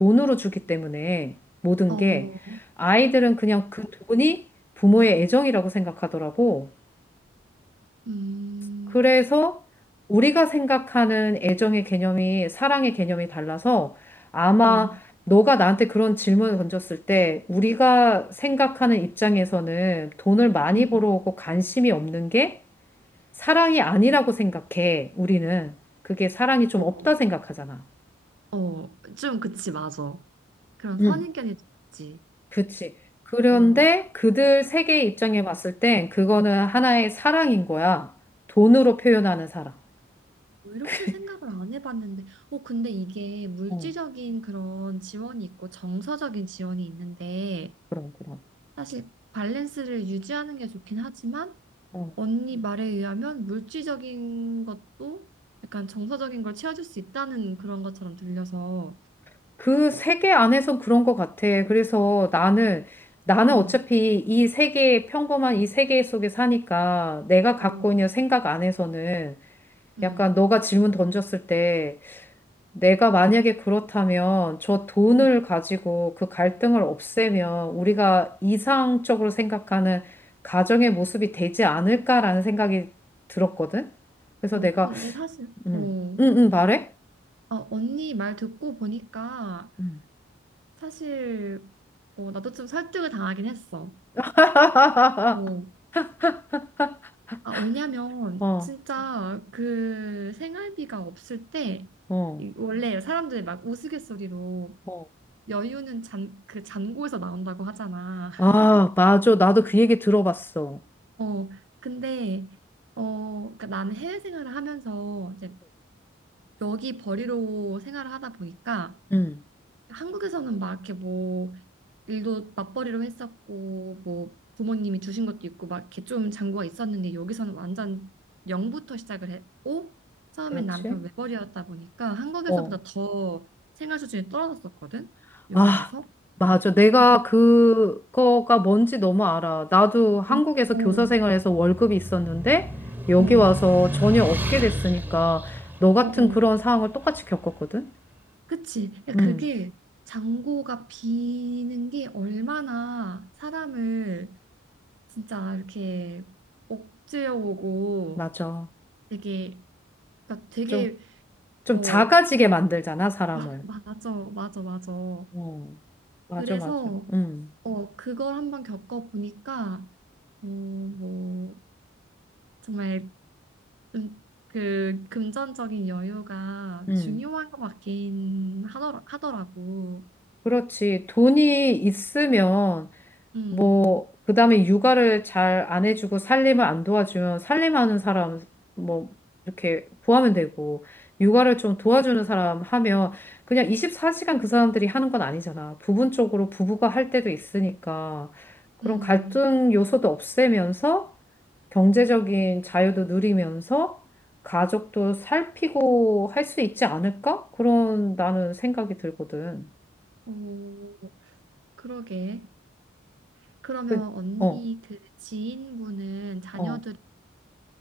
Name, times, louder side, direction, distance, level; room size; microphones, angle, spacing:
voice 1, 0.0-1.3 1.6-2.2 2.8-4.4 4.8-6.7 8.9-9.6 10.1-13.9 14.3-14.9 15.3-22.6 23.4-25.7 26.1-27.8 31.0-31.2 32.5-32.9 33.3-38.1 38.6-39.7 40.8-41.1 43.7-43.9 47.9-48.4 51.9-52.1 59.6-62.9 63.3-69.3 70.0-72.2 72.8-80.1 80.4-82.9 83.3-83.9 84.4-85.1 85.7-85.9 86.2-86.9 89.8-89.9 94.2-95.4 96.0-97.0 97.3-97.6 98.4-98.7 102.1-102.4 104.9-105.0 108.4-110.8 119.1-119.4 130.5-130.9 132.5-132.7 135.5-135.9 136.4-142.7 143.1-147.9 149.1-149.4 158.2-158.7 160.7-160.9 161.7-163.6 165.3-165.7 166.3-166.7 167.1-167.4 176.9-177.1 180.5-182.9 183.5-184.0 184.3-188.4 188.8-189.1 189.6-190.8 191.2-198.3 198.8-201.1 201.7-204.0 204.5-209.6 213.9-214.0 214.4-214.6 216.6-216.8, left 1 dB, 10° left, 0.6 m, -21 dB
voice 2, 1.9-2.6 8.1-9.0 14.6-15.0 20.7-21.1 26.8-27.1 28.5-30.2 30.8-31.6 31.9-32.2 33.5-33.8 40.6-47.7 48.8-51.6 52.2-55.3 55.7-59.0 59.9-60.0 63.5-63.8 67.6-67.9 70.0-70.3 75.2-75.3 84.5-86.2 87.5-89.7 90.8-91.7 92.2-94.0 95.3-95.7 97.4-101.9 102.4-104.8 105.5-108.8 111.2-112.6 113.0-115.6 116.6-119.0 119.9-121.6 122.1-128.1 128.5-129.9 130.4-133.5 133.8-135.1 135.5-136.1 137.1-137.2 140.3-140.4 140.7-141.2 143.2-143.6 146.0-146.4 148.5-149.7 150.1-154.4 155.2-156.3 156.7-158.3 159.1-159.6 160.3-161.1 161.7-162.1 163.3-165.3 166.4-167.1 167.6-169.9 170.4-171.6 172.7-173.1 173.9-174.2 174.5-180.0 183.3-183.8 198.8-199.4 210.3-211.1 211.8-212.5 213.6-217.0, right 3 dB, 75° right, 0.6 m, -31 dB
sound 1, 140.9-147.2, equal, 10° right, 1.9 m, -30 dB
20.5 x 8.0 x 2.4 m
head